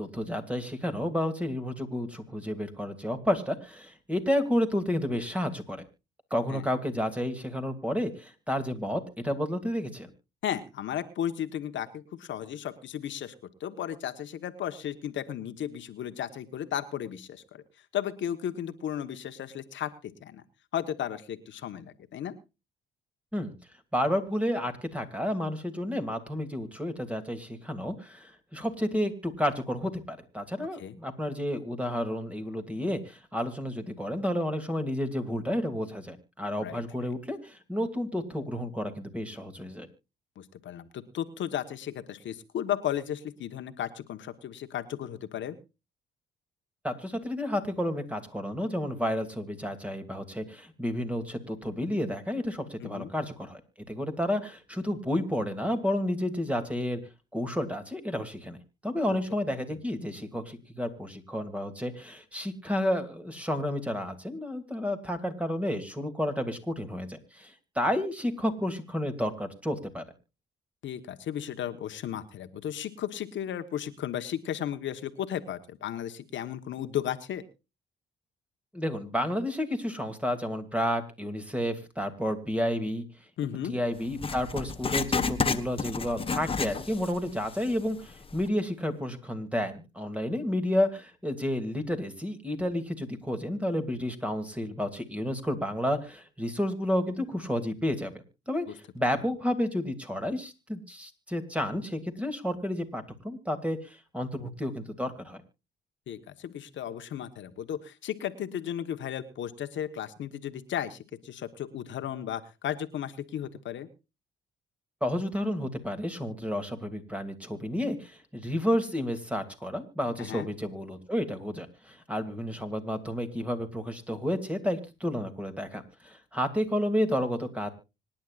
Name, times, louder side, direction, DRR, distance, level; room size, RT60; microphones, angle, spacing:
voice 1, 0.0-5.8 6.3-10.1 23.3-23.5 23.9-39.9 46.8-53.6 53.9-57.0 57.3-58.6 58.8-70.0 78.7-83.0 83.4-98.1 98.5-105.4 115.0-127.7, equal, 5° right, 7 dB, 2.6 m, -31 dB
voice 2, 10.4-13.3 13.6-17.6 17.9-20.4 20.7-22.3 30.8-31.0 36.6-36.8 40.4-45.6 52.8-53.1 59.7-59.8 70.8-77.4 83.4-83.7 98.7-98.8 106.1-113.9 120.2-120.5, left 10 dB, 70° left, 8 dB, 1.3 m, -35 dB
Writing, 84.2-87.2 87.5-87.6 88.3-88.4, left 4 dB, 30° left, 1.2 m, -30 dB
25.5 x 10.5 x 2.5 m, 0.28 s
cardioid pair, 90°, 20 cm